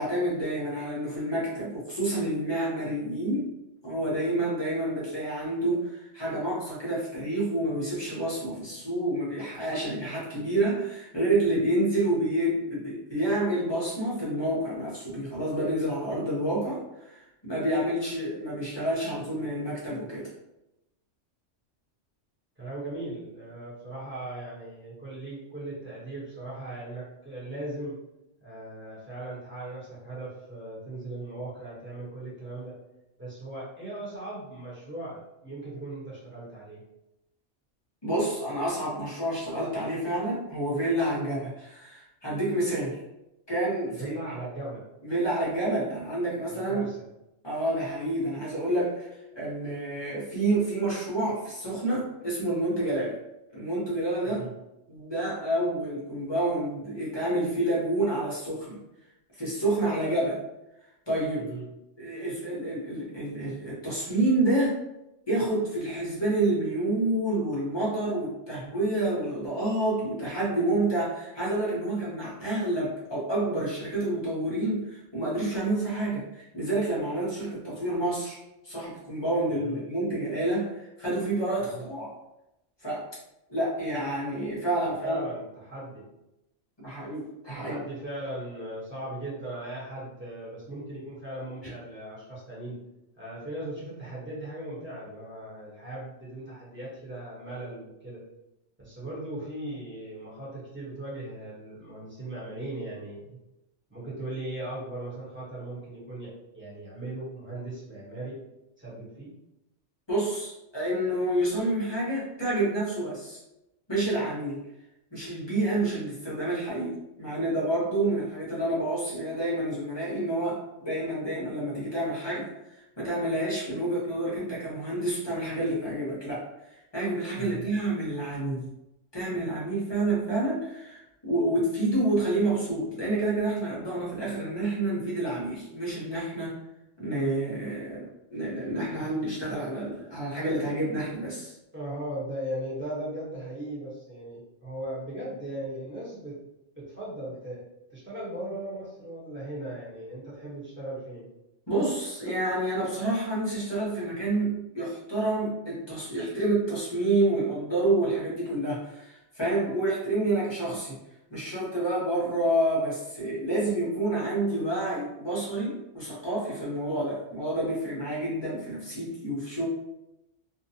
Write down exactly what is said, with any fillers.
اعتمد دايما على انه في المكتب وخصوصا المعماريين هو دايما دايما بتلاقي عنده حاجه ناقصه كده في تاريخه وما بيسيبش بصمه في السوق وما بيحققش نجاحات كبيره غير اللي بينزل وبيعمل بصمه في الموقع نفسه. بي خلاص بقى بينزل على ارض الواقع، ما بيعملش ما بيشتغلش على طول من المكتب وكده. كلام جميل. آه، بصراحة يعني كل ليك كل التقدير بصراحة إنك لازم آه، فعلا تحقق لنفسك هدف، آه، تنزل المواقع تعمل كل الكلام ده. بس هو إيه أصعب مشروع يمكن تكون أنت اشتغلت عليه؟ بص، انا اصعب مشروع اشتغلت عليه فعلا هو فيلا على الجبل. هديك مثال. كان فيلا في على الجبل. فيلا على الجبل عندك دي مثلا. كارثة. اه ده حقيقي، ده انا عايز اقول لك ان في في مشروع في السخنه اسمه المنتج جلاله. المنتج جلاله ده مهم. ده اول كومباوند اتعمل فيه لاجون على السخنه، في السخنه على جبل. طيب مهم. ال- ال- ال- ال- ال- التصميم ده ياخد في الحسبان الميول والمطر والتهوية والإضاءات وتحدي ممتع. عايز أقول لك إن هو كان مع أغلب أو أكبر الشركات المطورين وما قدروش يعملوا في حاجة. لذلك لما عملت شركة تطوير مصر صاحب كومباوند مهم. المنتج جلالة خدوا فيه براءة اختراع. فلا يعني فعلا فعلا فعلا تحدي. ده حقيقي ده حقيقي. تحدي فعلا صعب جدا على اي حد، بس ممكن يكون فعلا ممتع لاشخاص تانيين. آه، في ناس بتشوف التحديات دي حاجه ممتعه، اللي هو الحياه بدون تحديات كده ملل وكده. بس برضو في مخاطر كتير بتواجه المهندسين المعماريين يعني. ممكن تقول لي ايه اكبر مثلا خطر ممكن يكون ي- يعني يعمله مهندس معماري تسبب فيه؟ بص، انه يصمم حاجه تعجب نفسه بس، مش العميل، مش البيئه، مش الاستخدام الحقيقي. مع ان ده برضو من الحاجات اللي انا بوصي بيها دايما زملائي، ان هو دايما دايما لما تيجي تعمل حاجه ما تعملهاش من وجهه نظرك انت كمهندس وتعمل الحاجه اللي تعجبك. لا، اعمل الحاجه اللي مم. تعمل العميل، تعمل العميل فعلا فعلا و- وتفيده وتخليه مبسوط. لان كده كده احنا قدرنا في الاخر ان احنا نفيد العميل، مش ان احنا ن... ن... ان احنا هنشتغل على على الحاجه اللي تعجبنا احنا بس. اه، ده يعني ده ده بجد حقيقي. بس يعني هو بجد يعني الناس بت بتفضل ت- تشتغل بره مصر ولا هنا؟ يعني انت تحب تشتغل فين؟ بص، يعني انا بصراحه نفسي اشتغل في مكان يحترم التص... يحترم التصميم ويقدره والحاجات دي كلها، فاهم، ويحترمني انا كشخصي. مش شرط بقى بره، بس لازم يكون عندي وعي بصري وثقافي في الموضوع ده. الموضوع ده بيفرق معايا جدا في نفسيتي وفي شغلي.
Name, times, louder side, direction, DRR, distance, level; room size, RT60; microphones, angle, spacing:
voice 1, 0.0-3.5 3.8-20.3 38.0-43.0 43.5-44.1 45.0-46.8 47.4-49.1 49.4-53.2 53.5-54.4 54.9-58.8 59.4-60.4 61.1-61.5 62.0-64.8 65.3-78.4 78.6-82.1 82.8-83.1 83.5-85.2 86.8-87.8 110.1-113.4 113.9-114.6 115.1-122.5 123.0-126.5 126.9-128.7 129.1-136.6 137.0-141.5 151.7-160.9 161.3-169.7, right 1 dB, 25° left, -7 dB, 0.8 m, -28 dB
voice 2, 22.6-28.0 28.4-32.7 33.2-36.8 43.9-44.8 46.5-47.0 54.2-54.5 61.4-61.7 79.6-79.8 81.7-81.9 85.0-86.0 87.5-92.8 93.2-98.2 98.8-103.4 103.9-108.4 108.8-109.3 127.4-127.6 141.7-146.4 146.7-147.6 147.9-151.3, right 1 dB, 10° right, -9 dB, 0.9 m, -38 dB
2.6 x 2.1 x 2.7 m, 0.90 s
omnidirectional pair, 1.2 m